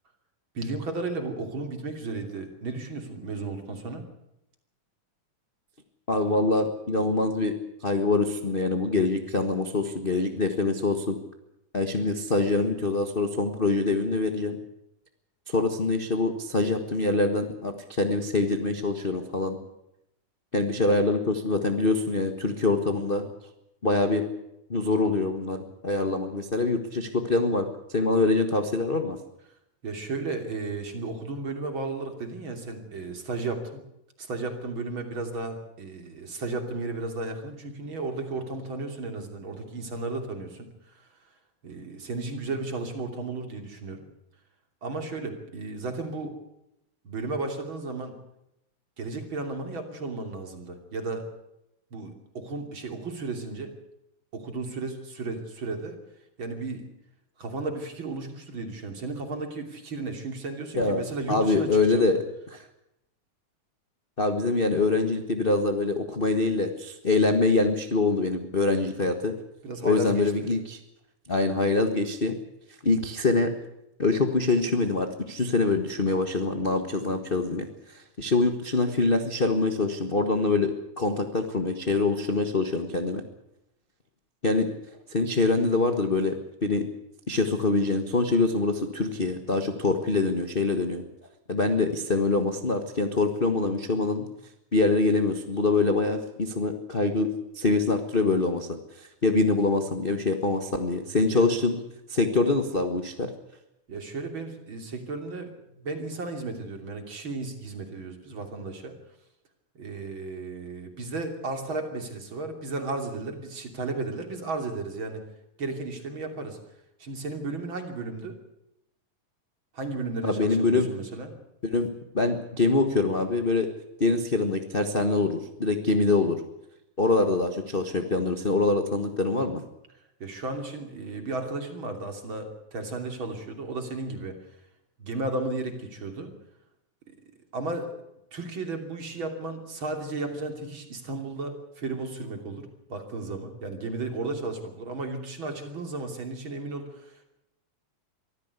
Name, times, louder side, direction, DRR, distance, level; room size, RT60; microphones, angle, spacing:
voice 1, 0.6-4.0 29.8-33.9 34.2-41.1 41.6-44.1 44.8-46.4 47.0-48.2 49.0-51.2 51.9-53.7 54.3-56.0 56.4-56.9 57.4-62.1 69.6-70.5 101.0-101.5 103.9-109.0 109.8-115.2 115.6-116.6 117.0-118.4 119.7-121.3 130.2-134.4 135.0-136.3 137.1-137.2 137.5-137.9 138.3-147.2, right 3 dB, 40° right, 5 dB, 3.5 m, -34 dB
voice 2, 6.1-7.5 7.8-11.2 11.7-14.6 15.5-19.6 20.5-23.3 23.8-24.2 24.7-27.7 27.9-29.2 60.7-62.2 62.5-62.6 64.2-69.3 69.8-70.8 71.3-72.3 72.8-73.5 74.0-83.2 84.4-84.7 85.1-86.3 86.6-86.8 87.3-91.0 91.5-94.2 94.7-97.3 97.5-101.8 102.1-103.3 120.2-120.9 121.6-121.9 122.1-123.7 124.0-126.4 127.0-129.6, left 3 dB, 40° left, 5 dB, 0.7 m, -24 dB
24.0 x 15.0 x 8.2 m, 0.84 s
omnidirectional pair, 3.6 m